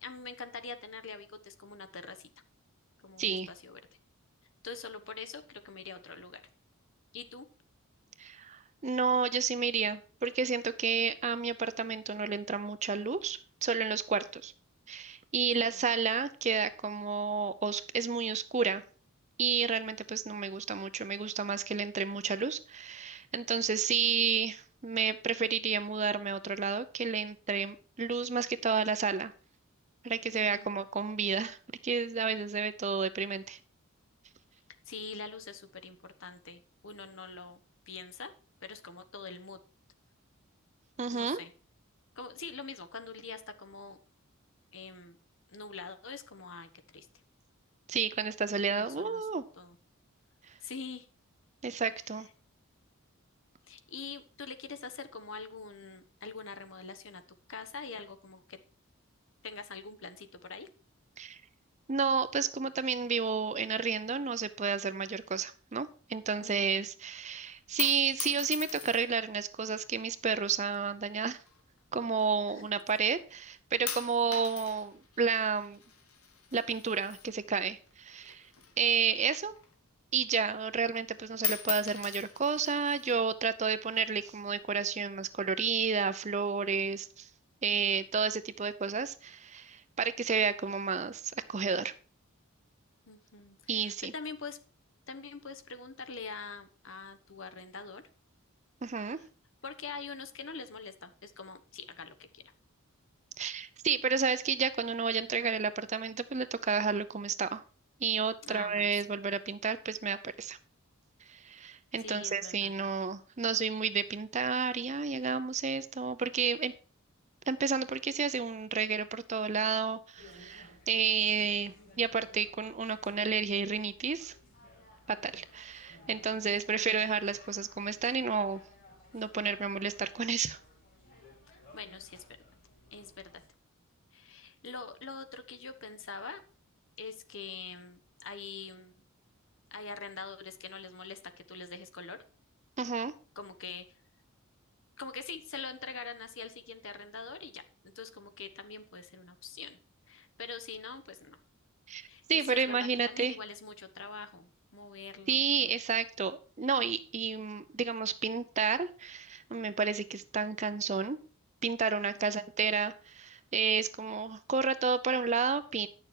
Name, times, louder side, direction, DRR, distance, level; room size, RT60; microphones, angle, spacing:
voice 1, 0.0-2.3 3.0-3.8 4.6-6.4 7.1-7.5 15.5-15.9 30.3-30.8 34.9-38.3 38.6-39.6 41.1-41.5 42.2-44.0 44.7-45.2 45.5-47.1 48.7-49.3 49.5-49.8 50.6-51.1 53.7-57.2 57.5-58.6 59.4-60.7 66.4-66.8 72.5-72.7 93.1-94.6 95.1-98.0 99.1-99.3 99.6-102.4 108.4-108.9 112.0-112.8 126.5-127.0 131.5-132.2 132.9-133.4 134.1-136.4 137.0-138.9 139.7-142.2 143.4-143.8 145.0-149.8 150.1-151.4 152.1-155.8 162.1-162.3, left 4 dB, 60° left, 10 dB, 1.1 m, -44 dB
voice 2, 8.2-14.5 14.9-18.8 19.4-29.3 30.0-31.6 31.8-33.6 41.0-41.4 47.9-49.4 51.6-52.3 61.2-61.4 61.9-71.4 71.9-75.8 76.5-78.4 78.8-79.5 80.1-87.3 87.6-91.9 93.7-94.1 98.8-99.2 103.4-107.6 108.0-110.6 111.3-116.7 117.5-124.3 125.1-128.6 129.1-130.6 142.8-143.1 151.9-153.4 155.3-161.2 161.6-165.9, right 5 dB, 30° right, 13 dB, 0.5 m, -31 dB
sound 1, 67.5-69.3 70.1-70.5 71.4-72.7 73.1-73.5 73.9-77.9 78.2-79.9 80.3-80.4 80.7-81.1 81.3-83.2 83.9-84.6, left 7 dB, 85° left, 1.8 m, -40 dB
sound 2, 120.2-133.5, left 1 dB, 40° left, 3.1 m, -58 dB
10.0 x 6.8 x 4.4 m, 0.39 s
head